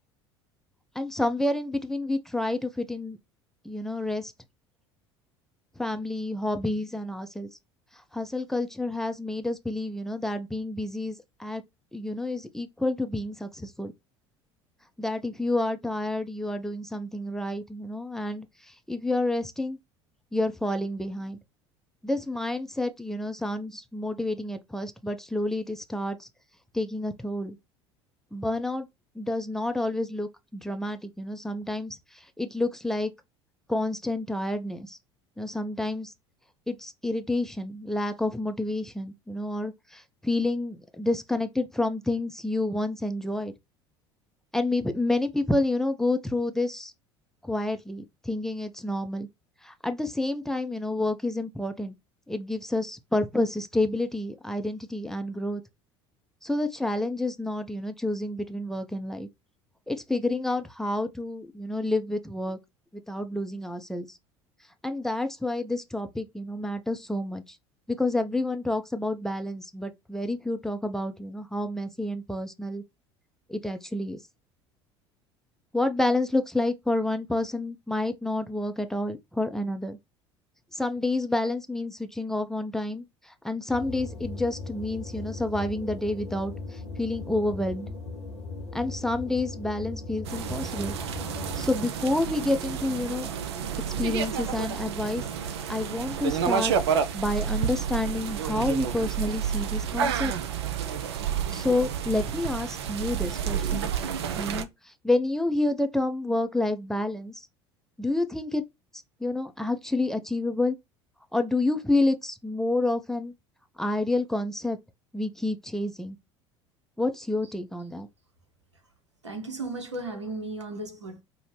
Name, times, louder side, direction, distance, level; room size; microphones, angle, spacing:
voice 1, 1.0-3.2 3.6-4.3 5.8-7.5 8.1-11.6 11.9-13.9 15.0-18.5 18.9-19.8 20.3-21.4 22.0-26.3 26.7-27.6 28.3-28.9 29.2-32.0 32.4-33.1 33.7-35.0 35.4-36.1 36.7-43.5 44.5-46.9 47.4-49.3 49.6-51.9 52.3-55.6 56.4-59.3 59.9-62.6 62.9-64.2 64.8-67.4 67.9-72.8 73.5-74.2 75.7-80.0 80.7-83.0 83.4-86.5 87.0-87.9 88.7-91.0 91.5-93.3 94.0-95.2 95.7-96.7 97.1-100.3 101.5-103.9 104.4-104.7 105.0-107.5 108.0-108.6 109.2-110.8 111.3-113.3 113.8-114.8 115.1-116.2 117.0-118.1, left 2 dB, 5° left, 0.4 m, -29 dB
sound 1, 83.7-91.8, left 3 dB, 80° left, 1.1 m, -38 dB
sound 2, 90.2-104.6, right 8 dB, 65° right, 0.4 m, -30 dB
voice 2, 119.2-121.2, right 2 dB, 85° right, 0.9 m, -35 dB
4.7 x 2.0 x 3.2 m
figure-of-eight pair, 65°, 14 cm